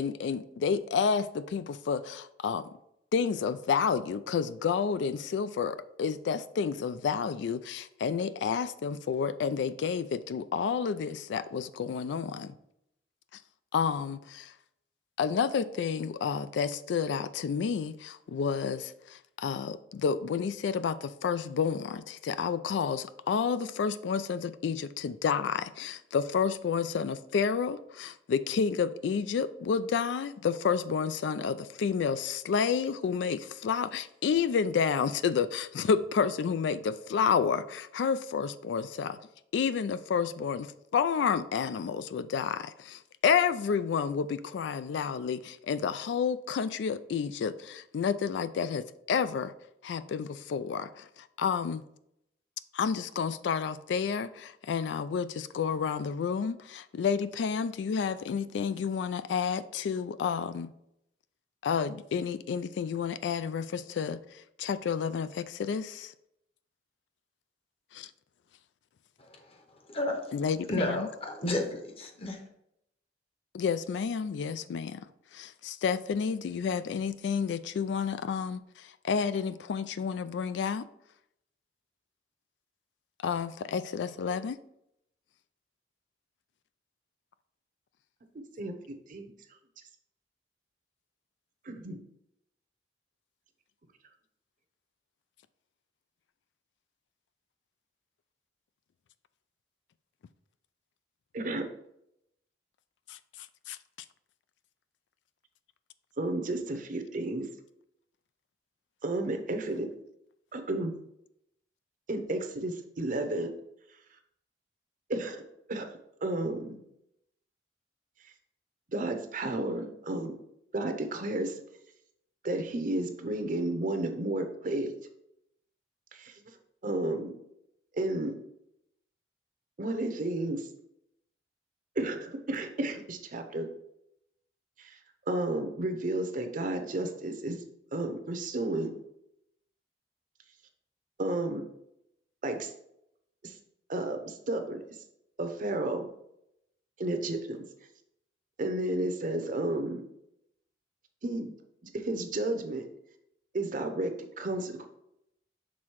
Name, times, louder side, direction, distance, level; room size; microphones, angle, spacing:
voice 1, 0.0-2.7 3.1-12.5 13.7-14.5 15.2-39.2 39.5-49.5 49.8-51.8 52.7-60.7 61.6-64.2 64.6-66.1 67.9-68.1 70.3-71.1 73.5-75.1 75.3-80.8 83.2-84.6 103.1-103.2 103.7-103.8, left 6 dB, 90° left, 0.3 m, -30 dB
voice 2, 69.9-70.2 70.7-72.4, left 1 dB, 35° left, 0.9 m, -31 dB
voice 3, 88.6-89.3 91.6-92.0 101.3-101.7 106.2-107.5 109.0-109.9 110.5-110.9 112.1-113.5 115.1-115.4 115.7-115.9 116.2-116.8 118.9-120.4 120.7-121.6 122.4-125.0 126.1-126.4 126.8-127.3 127.9-128.4 129.8-130.7 132.0-133.7 134.8-135.0 135.3-137.6 137.9-138.9 141.2-141.6 142.4-142.7 143.4-143.6 143.9-144.8 145.4-146.1 147.0-147.7 148.6-150.0 151.2-151.5 151.8-152.9 153.5-154.9, right 2 dB, 50° right, 0.7 m, -32 dB
6.1 x 3.6 x 4.5 m
head